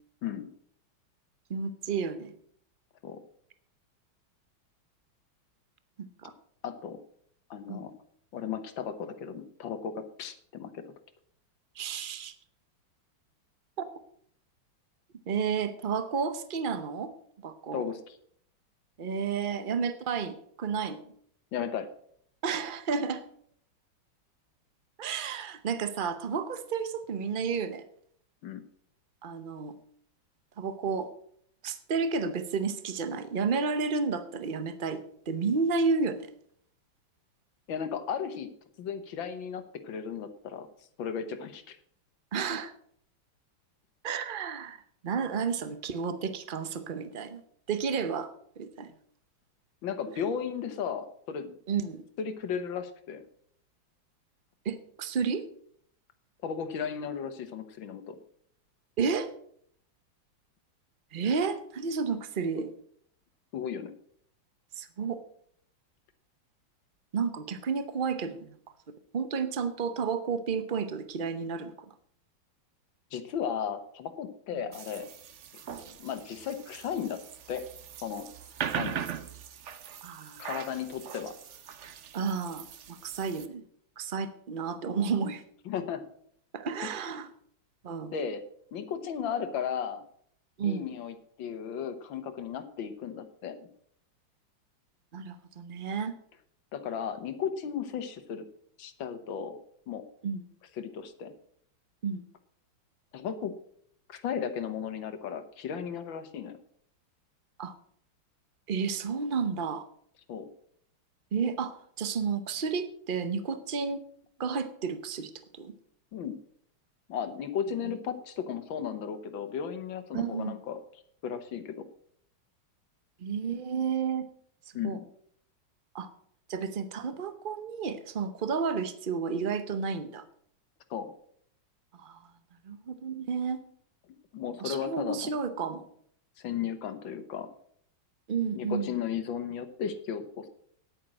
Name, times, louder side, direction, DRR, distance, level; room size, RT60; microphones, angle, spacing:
voice 1, 1.5-2.3 6.0-6.3 7.7-7.9 11.8-12.3 15.3-17.1 17.4-17.8 19.0-21.0 22.4-23.2 25.0-27.8 29.2-29.7 30.6-31.1 31.6-36.2 42.3-42.7 44.0-47.4 47.7-48.9 51.7-52.0 54.6-55.4 59.0-59.3 61.1-62.7 64.7-65.2 67.1-68.6 69.1-71.9 80.0-80.5 82.1-83.6 84.0-85.4 86.5-87.3 87.8-88.1 90.6-90.9 95.1-96.1 100.2-100.4 102.0-102.2 107.6-107.7 108.7-109.9 111.3-114.0 114.4-115.7 120.1-120.6 123.2-124.3 124.8-125.0 125.9-126.1 126.5-130.2 131.9-132.2 132.6-133.6 134.6-135.9 138.3-138.9, right 5 dB, 90° right, 10 dB, 0.4 m, -31 dB
voice 2, 6.6-7.0 7.5-7.9 8.3-10.8 17.7-18.2 21.5-21.9 28.4-28.6 37.7-38.5 38.8-40.7 41.0-41.8 49.8-51.5 52.2-53.2 56.4-58.2 63.5-63.9 73.1-75.1 75.9-77.2 77.5-77.6 78.0-78.3 78.7-79.0 80.4-81.3 85.6-86.1 88.1-88.4 88.7-90.0 90.6-93.7 96.7-98.4 98.8-99.6 99.9-100.0 100.8-101.3 103.1-103.5 104.1-106.6 110.3-110.5 116.1-116.4 117.1-120.8 121.2-121.8 124.7-125.0 130.9-131.1 134.3-135.3 136.4-137.5 138.5-140.5, left 7 dB, 70° left, 10 dB, 1.8 m, -35 dB
sound 1, 74.7-83.5, right 8 dB, 60° right, 0.7 m, -40 dB
10.0 x 8.9 x 6.1 m, 0.63 s
omnidirectional pair, 2.2 m